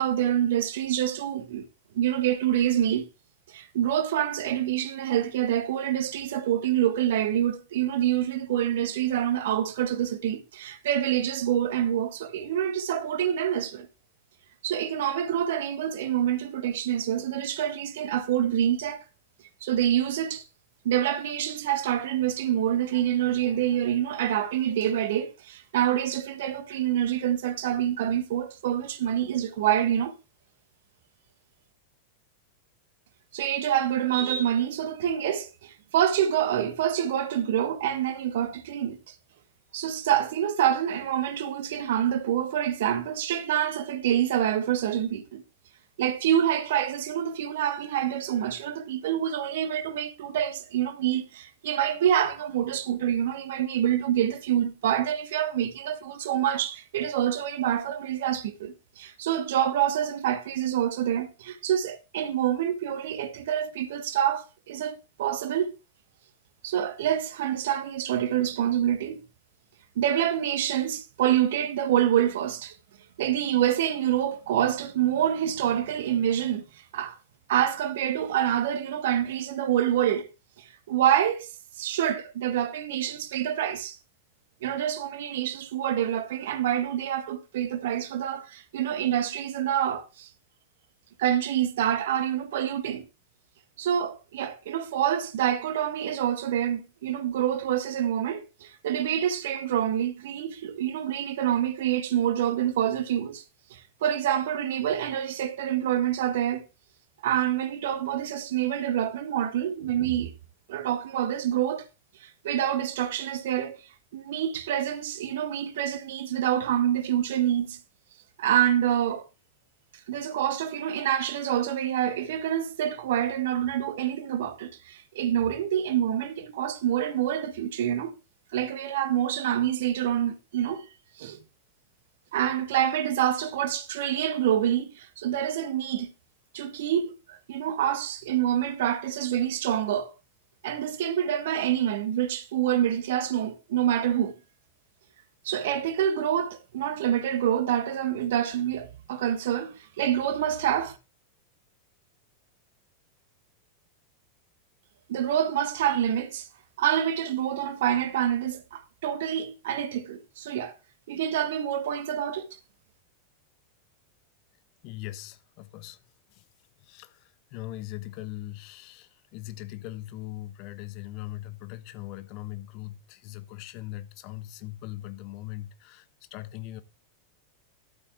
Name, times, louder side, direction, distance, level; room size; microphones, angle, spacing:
voice 1, 0.0-1.6 1.9-3.0 3.5-13.9 14.6-19.0 19.6-20.4 20.8-30.2 33.3-39.1 39.7-45.4 46.0-65.7 66.6-69.2 69.9-72.8 73.2-77.2 77.5-80.3 80.6-84.0 84.6-90.3 91.2-93.0 93.8-103.4 103.7-106.6 107.2-110.3 110.7-111.9 112.2-113.8 114.1-117.8 118.4-119.2 120.1-128.1 128.5-130.8 131.2-131.4 132.3-136.1 136.5-140.1 140.6-144.3 145.4-151.0 155.1-156.5 156.8-160.7 161.1-162.5, right 10 dB, 55° right, 1.4 m, -26 dB
voice 2, 164.8-166.0 166.9-167.1 167.5-176.0 176.3-176.8, left 16 dB, 45° left, 1.1 m, -40 dB
12.0 x 8.4 x 3.6 m
figure-of-eight pair, 90°, 0 cm